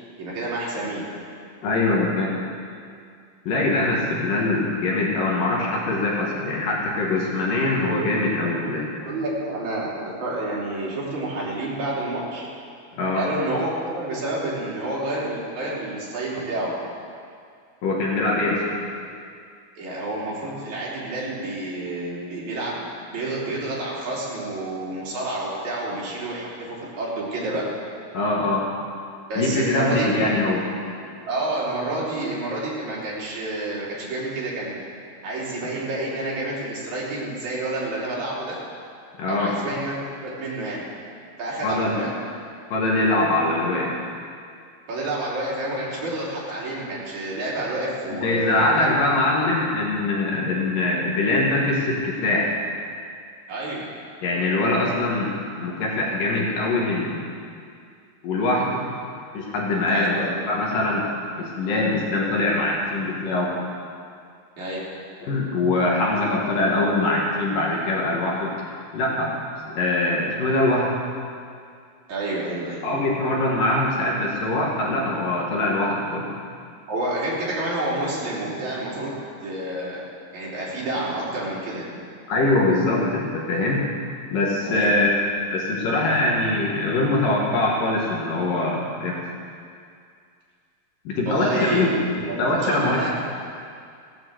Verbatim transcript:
يبقى كده معاها سليم. ايوه تمام. لا يبقى انا استدلال جامد قوي، ما اعرفش حتى ازاي حصل يعني، حتى كجسمانيا هو جامد قوي بجد. بقول لك انا يعني شفت محللين بعد الماتش قالوا اه ان هو خسر بسبب ان هو غير غير الستايل بتاعه. هو كان بيلعب ايه اصلا؟ يعني هو المفروض في العادي بلال بي بي بيلعب بيضغط, بيضغط على الخصم ومصارعة وبتاع وبيشيله ويحدفه في الأرض وكده بقى. اه اه بس نسي المرة دي، التكتيك يعني هو. اه المرة دي المرة دي ما كانش ما كانش بيعمل كده، كان عايز يبين بقى ان انا جامد في الاسترايكنج زي الولد اللي انا بلعبه ده، او عايز اه يبين ان انا اجمد منه يعني، فاخد على فضل دماغه. فضل يلعب على الواقف. فضل يلعب على الواقف، فاهم؟ ما كانش بيضغط حتى عليه، ما كانش لعب على الواقف اللي يزعلك وخد. بقى يا معلم ان ان بلال ده قصة كفاح. ايوه يعني الولد اصلا مكافح جامد قوي من ولوحده، مفيش حد معاه. ايوه ايوه بقى مثلا اسلام اسلام طلع مع التيم بتاعه، ايوه وحمزه كان طلع الاول مع التيم بعد كده بقى لوحده. لا آه اسمه إيه ده لوحده. ايوه ايوه ايوه. اه بيتمرن معاهم ساعات بس هو لا هو طلع لوحده خالص. هو غير كده كمان هو مسلم وبتاع، المفروض آه، يعني يبقى في دعم اكتر من كده. ايوه بالظبط انت فاهم. بس ايوه آه بس بصراحه يعني غير متوقع خالص ان هو يخسر. بتبقى والله وحشه قوي، بتبقى وحشه لما بصراحة واحد.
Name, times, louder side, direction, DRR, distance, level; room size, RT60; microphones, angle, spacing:
voice 1, 0.2-1.0 9.0-9.9 10.2-12.5 13.1-16.8 19.8-27.7 29.3-30.3 31.0-34.8 35.2-38.6 39.3-40.8 41.4-42.1 44.9-48.9 49.1-49.2 53.5-53.8 59.9-60.4 64.6-64.9 72.1-72.8 76.9-79.1 79.4-80.0 80.3-81.8 84.6-84.9 91.3-93.1, right 2 dB, 50° right, -7 dB, 4.6 m, -29 dB
voice 2, 1.6-2.5 3.5-8.9 13.0-13.3 17.8-18.7 28.1-28.8 29.4-30.7 39.2-39.6 41.6-42.1 42.7-44.0 48.1-52.5 54.2-57.3 58.2-58.9 59.3-61.0 61.4-63.5 65.2-68.6 68.9-69.4 69.7-71.0 72.8-76.3 82.3-83.9 84.3-85.1 85.5-89.2 91.0-91.9 92.4-93.1, left 2 dB, 65° left, -3 dB, 3.1 m, -23 dB
16.0 x 8.7 x 7.9 m, 2.2 s
omnidirectional pair, 4.6 m